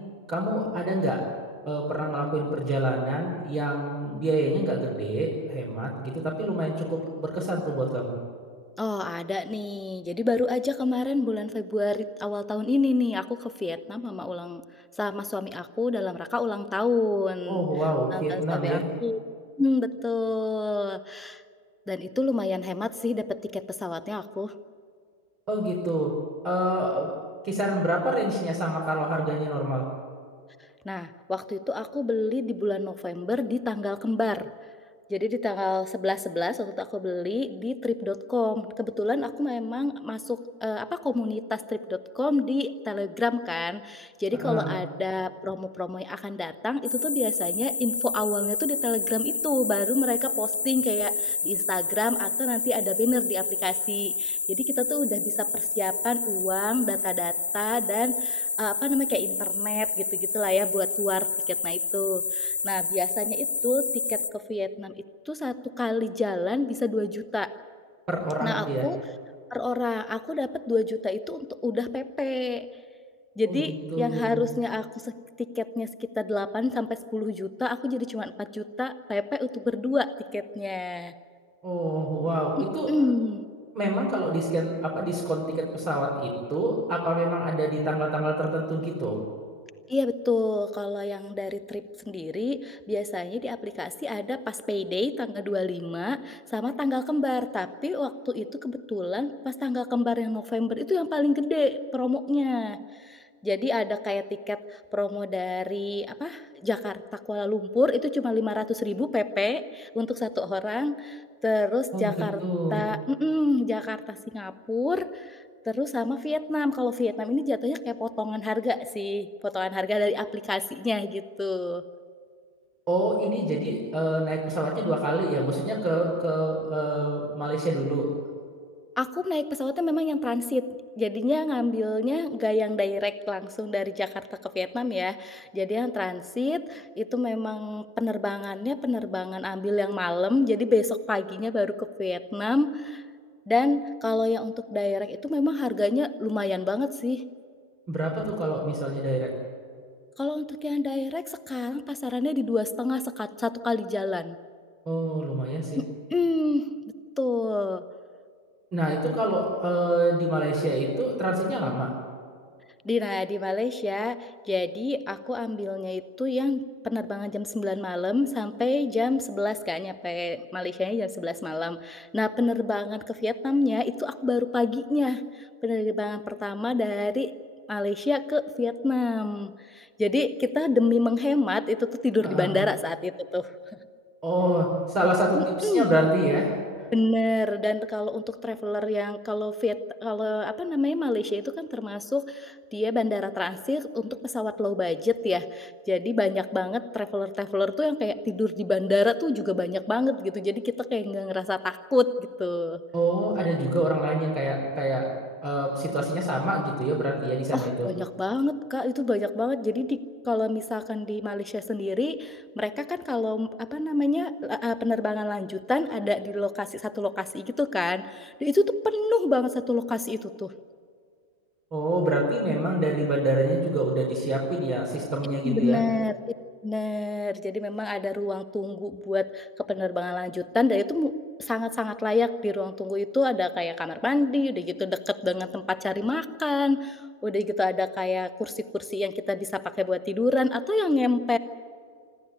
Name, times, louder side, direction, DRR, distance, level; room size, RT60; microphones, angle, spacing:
voice 1, 0.3-1.2 1.6-8.2 17.5-18.8 25.5-26.1 26.4-27.1 27.4-29.8 44.3-44.8 68.1-68.9 73.5-74.4 81.6-82.9 83.7-89.2 111.9-112.8 122.9-128.1 147.9-149.3 154.9-155.8 158.7-161.9 182.2-182.5 184.2-186.5 202.9-205.1 205.4-207.9 221.7-225.8, right 1 dB, 30° right, -1 dB, 4.8 m, -26 dB
voice 2, 8.8-14.6 15.0-17.7 18.1-19.2 19.6-21.4 21.9-24.5 30.8-34.5 35.1-64.9 65.3-67.5 68.4-69.0 69.5-72.7 73.4-74.9 75.4-75.9 76.2-81.1 82.6-83.4 89.9-102.8 103.1-104.6 104.9-112.4 112.7-115.4 115.7-121.8 129.0-143.0 143.5-147.2 150.2-154.4 155.7-156.7 157.2-157.8 162.8-164.2 164.5-177.3 177.7-183.5 185.3-185.9 186.9-202.8 207.5-220.5 225.4-226.2 226.6-231.1 231.4-241.4, left 2 dB, 10° left, 11 dB, 1.2 m, -28 dB
sound 1, 46.8-64.3, left 5 dB, 75° left, 0.7 m, -28 dB
26.0 x 14.0 x 9.4 m, 2.1 s
figure-of-eight pair, 90°, 0 cm